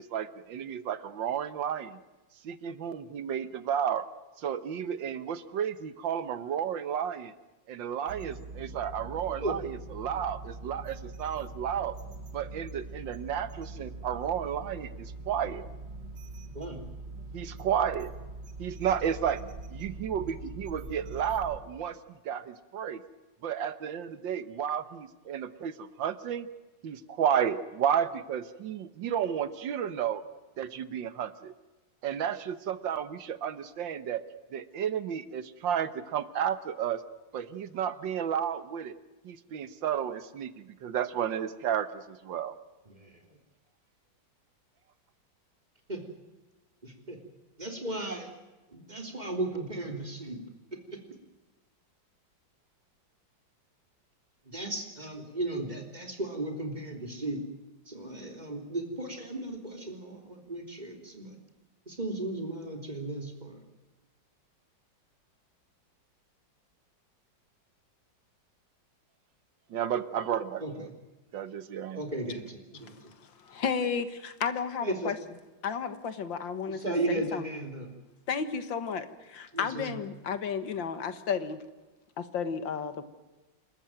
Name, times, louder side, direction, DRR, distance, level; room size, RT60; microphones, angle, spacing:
voice 1, 0.0-2.0 2.4-4.0 4.4-7.3 7.7-12.0 12.3-15.6 17.3-18.1 18.6-19.4 19.7-23.0 23.4-26.5 26.8-30.2 30.6-31.5 32.0-34.2 34.5-37.0 37.3-38.9 39.2-42.5 69.7-70.9 71.3-72.0, right 9 dB, 90° right, 13 dB, 1.8 m, -32 dB
sound 1, 8.1-21.6, right 2 dB, 65° right, 2.6 m, -43 dB
voice 2, 16.5-16.9 42.8-43.2 45.9-46.1 46.8-47.2 47.6-48.3 48.7-50.4 50.9-51.0 54.4-57.5 57.8-61.4 61.8-63.6 70.6-70.9 71.9-73.1 74.8-75.1 76.7-77.9 79.5-80.0, right 2 dB, 20° right, 3 dB, 3.5 m, -35 dB
voice 3, 73.4-75.1 75.6-77.5 78.3-81.6 82.2-83.0, left 6 dB, 85° left, 11 dB, 2.3 m, -33 dB
28.0 x 14.0 x 9.1 m, 1.2 s
omnidirectional pair, 2.0 m